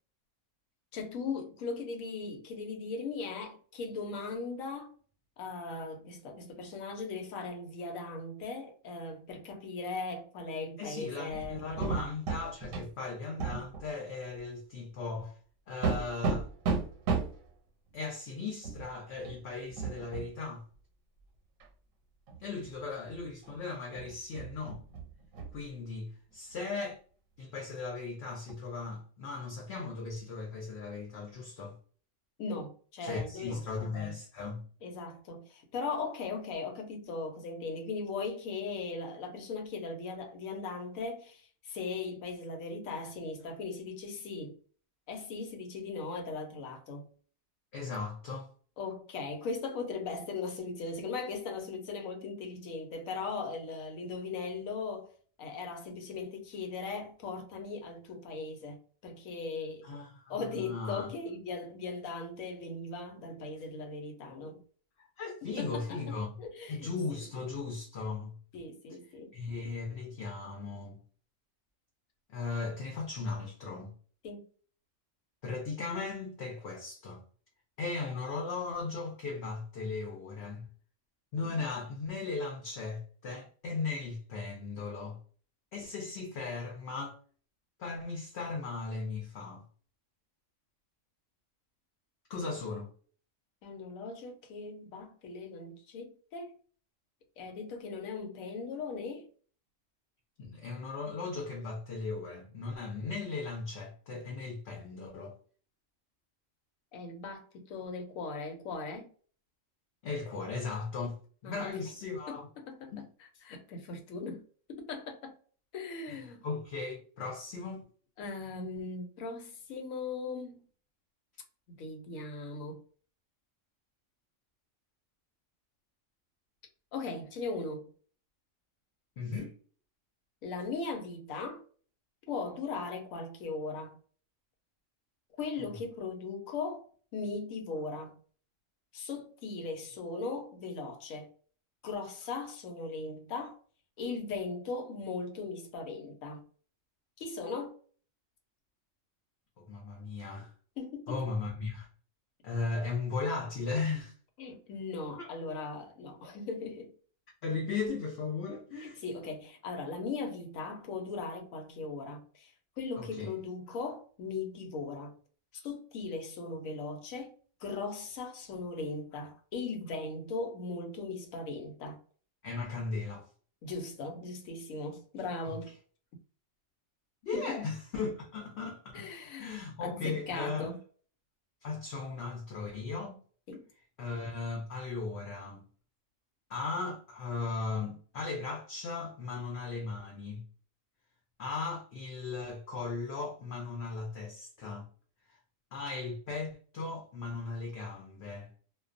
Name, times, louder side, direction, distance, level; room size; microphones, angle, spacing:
voice 1, 0.9-4.9 5.4-12.1 32.4-33.6 34.8-44.6 45.1-47.1 48.8-55.1 55.4-59.9 60.3-64.6 65.4-66.0 66.4-66.9 68.5-69.3 74.2-74.5 81.6-81.7 92.4-92.5 93.6-96.5 97.4-99.3 106.9-109.1 111.4-111.5 112.3-112.4 112.7-113.0 113.4-114.4 114.7-115.4 115.7-116.4 118.2-120.6 121.8-122.8 126.9-127.9 130.4-131.6 132.3-134.0 135.4-136.9 137.1-138.2 138.9-141.3 141.8-143.6 144.0-146.4 147.2-147.7 150.8-151.2 154.4-156.9 159.0-162.5 162.8-165.1 165.5-167.3 167.6-172.0 173.6-175.7 177.3-177.5 178.9-180.8 183.5-183.6, left 4 dB, 85° left, 1.0 m, -38 dB
voice 2, 10.8-15.4 15.7-16.5 17.9-20.6 22.4-24.8 25.5-27.0 27.4-31.8 33.0-34.7 47.7-48.5 59.8-61.1 65.0-66.4 66.7-68.4 69.3-71.0 72.3-73.9 75.4-77.2 77.8-80.7 81.3-85.2 85.7-87.2 87.8-89.7 92.3-92.9 100.4-105.3 110.0-111.2 111.4-112.5 112.9-113.1 116.1-117.8 129.2-129.5 149.6-150.5 151.1-151.9 152.4-154.1 155.2-155.3 157.4-159.0 163.0-163.3 172.4-173.3 175.4-175.6 177.2-179.1 179.4-180.7 181.6-183.2 184.0-185.7 186.5-190.5 191.4-194.9 195.3-195.4 195.7-198.5, left 4 dB, 65° left, 0.7 m, -37 dB
sound 1, 11.3-12.9 13.4-13.9 14.3-14.4 15.8-17.5 18.6-18.9 19.2-19.4 19.7-20.3 21.6-21.7 22.3-22.7 23.1-23.6 23.9-25.6 28.5-28.6, right 4 dB, 90° right, 1.0 m, -34 dB
2.2 x 2.2 x 2.4 m
omnidirectional pair, 1.4 m